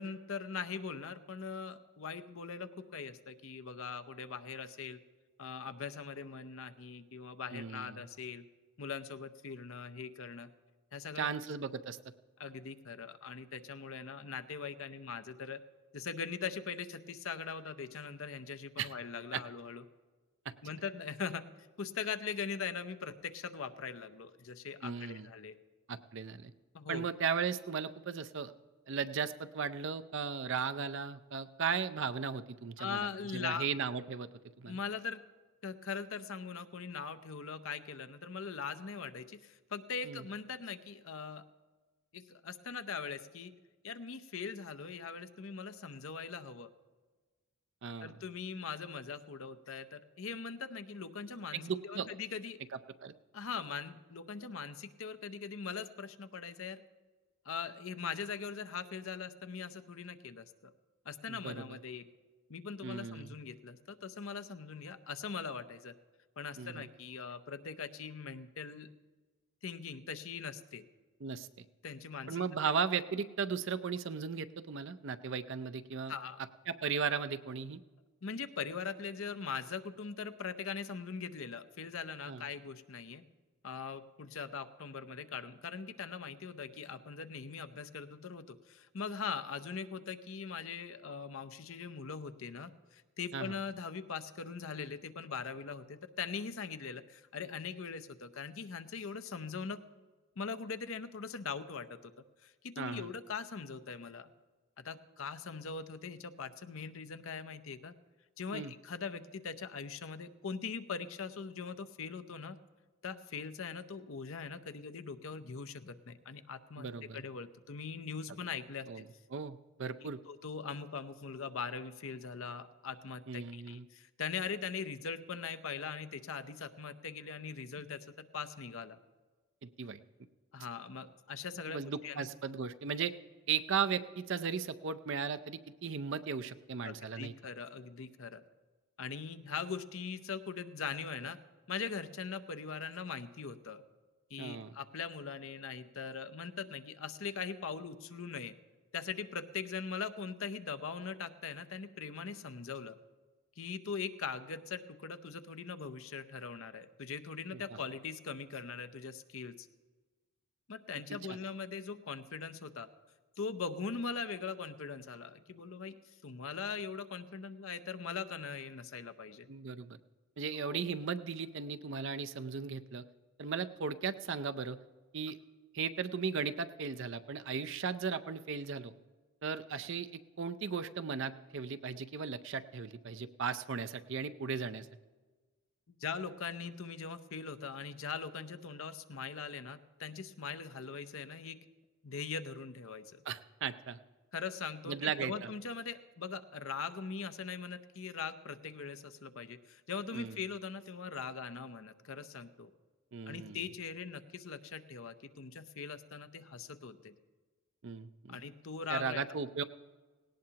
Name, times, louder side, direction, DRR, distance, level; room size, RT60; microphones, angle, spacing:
voice 1, 0.0-5.0 5.4-8.4 8.8-10.5 10.9-11.3 12.4-15.6 15.9-19.8 20.6-21.5 21.8-25.6 26.7-27.1 32.8-33.7 34.6-35.2 35.6-41.4 42.1-43.5 43.8-46.7 48.0-52.6 53.3-56.8 57.4-60.7 61.1-62.1 62.5-65.9 66.4-68.9 69.6-70.8 71.8-72.7 76.1-76.4 78.2-83.2 83.6-99.8 100.4-102.1 102.4-104.3 104.8-107.9 108.4-112.6 113.0-116.9 117.1-119.0 120.0-129.0 130.5-132.3 136.8-138.4 139.0-141.4 141.7-143.8 144.3-148.6 148.9-153.0 153.6-159.7 160.7-162.9 163.4-169.5 170.7-170.8 185.9-191.6 192.0-193.2 194.3-202.7 203.3-207.1 208.3-209.2, left 5 dB, 65° left, 11 dB, 0.7 m, -41 dB
voice 2, 7.5-8.0 11.2-12.0 18.8-18.9 19.3-19.4 20.5-20.6 24.8-25.3 25.9-26.5 26.9-28.5 28.9-33.1 33.3-34.3 34.6-34.8 40.0-40.2 47.8-48.1 51.5-52.1 53.0-53.1 61.3-61.8 62.8-63.3 66.6-66.9 71.2-71.7 72.3-76.1 76.7-77.8 82.3-82.4 93.3-93.5 102.8-103.1 108.5-108.7 116.8-117.2 118.9-119.0 119.3-120.2 123.3-123.9 129.6-130.0 131.7-133.1 133.5-137.3 144.4-144.7 157.5-157.8 161.1-161.2 169.5-170.0 170.4-173.0 173.4-174.8 175.1-175.4 175.7-178.9 179.4-184.9 193.3-194.0 194.9-195.5 200.1-200.4 203.1-203.6 207.8-208.4 208.9-209.6, right 6 dB, 55° right, 11 dB, 0.5 m, -36 dB
18.0 x 18.0 x 2.9 m, 1.3 s
head